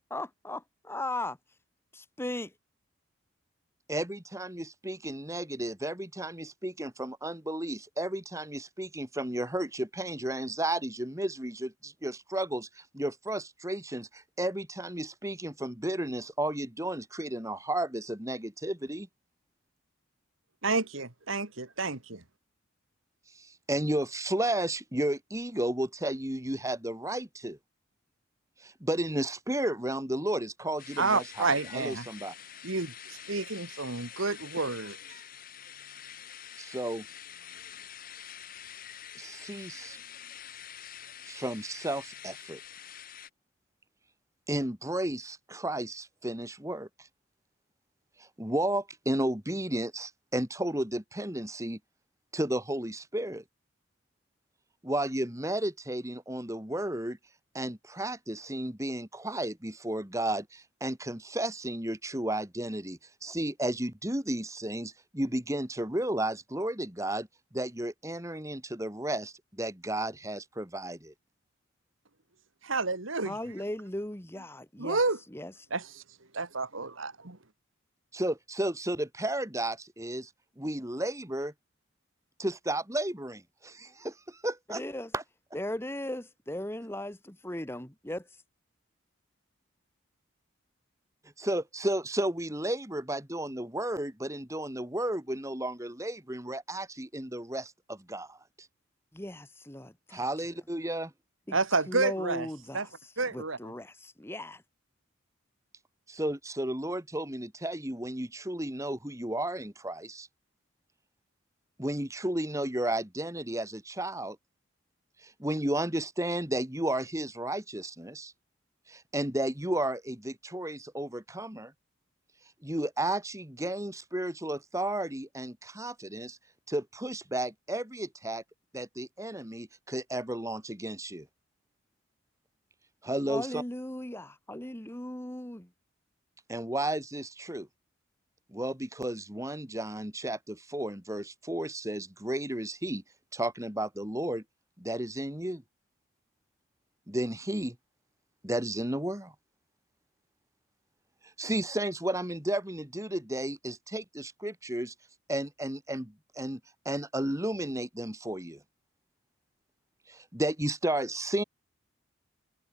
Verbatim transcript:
Speak. Every time you're speaking negative, every time you're speaking from unbelief, every time you're speaking from your hurts, your pains, your anxieties, your miseries, your, your struggles, your frustrations, every time you're speaking from bitterness, all you're doing is creating a harvest of negativity. Thank you. Thank you. Thank you. And your flesh, your ego will tell you you have the right to. But in the spirit realm, the Lord has called you to All much higher. Right, hello, somebody. You speaking some good words. So cease from self-effort. Embrace Christ's finished work. Walk in obedience and total dependency to the Holy Spirit while you're meditating on the word and practicing being quiet before God and confessing your true identity. See, as you do these things, you begin to realize, glory to God, that you're entering into the rest that God has provided. Hallelujah. Hallelujah. Yes, Woo. yes. That's that's a whole lot. So, so, so the paradox is we labor to stop laboring. It is. There it is. Therein lies the freedom. Yes. So, so, so we labor by doing the word, but in doing the word, we're no longer laboring. We're actually in the rest of God. Yes, Lord. Thank you. Hallelujah. He That's a good rest. clothes That's a us good with rest. the rest. Yes. So, so the Lord told me to tell you, when you truly know who you are in Christ, when you truly know your identity as a child, when you understand that you are his righteousness and that you are a victorious overcomer, you actually gain spiritual authority and confidence to push back every attack that the enemy could ever launch against you. Hello, hallelujah. Some... Hallelujah. And why is this true? Well, because First John chapter four and verse four says, greater is he, talking about the Lord, that is in you than he that is in the world. See, saints, what I'm endeavoring to do today is take the scriptures and and and and and illuminate them for you, that you start seeing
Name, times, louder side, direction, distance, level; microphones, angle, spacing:
voice 1, 0.0-1.4 1.9-2.5 73.2-75.0 75.3-75.5 84.7-85.1 85.5-88.2 99.1-100.5 101.5-101.6 101.9-104.6 133.3-135.7, left 1 dB, 10° left, 1.3 m, -37 dB
voice 2, 3.9-19.1 23.3-27.6 28.6-32.3 36.6-37.0 39.1-40.0 41.3-42.6 44.5-47.1 48.2-51.8 52.3-53.4 54.8-57.2 57.5-67.3 67.5-71.1 78.1-80.3 80.6-81.5 82.4-84.8 85.1-85.2 91.4-98.4 100.1-101.1 106.1-110.3 111.8-114.4 115.2-118.3 118.9-121.7 122.6-126.4 126.7-128.4 128.7-131.3 133.0-133.6 136.5-137.7 138.5-143.0 143.3-144.4 144.8-145.6 147.1-147.8 148.4-149.3 151.4-154.9 155.3-156.6 156.8-158.6 160.1-161.4, right 1 dB, 15° right, 2.5 m, -33 dB
voice 3, 20.6-22.2 31.0-32.1 32.6-35.0 72.6-73.3 74.8-75.2 75.7-76.0 76.3-77.4 101.5-102.5 102.7-102.9 103.2-103.6, right 3 dB, 80° right, 2.8 m, -30 dB
sound 1, 30.8-43.3, left 9 dB, 45° left, 3.7 m, -46 dB
head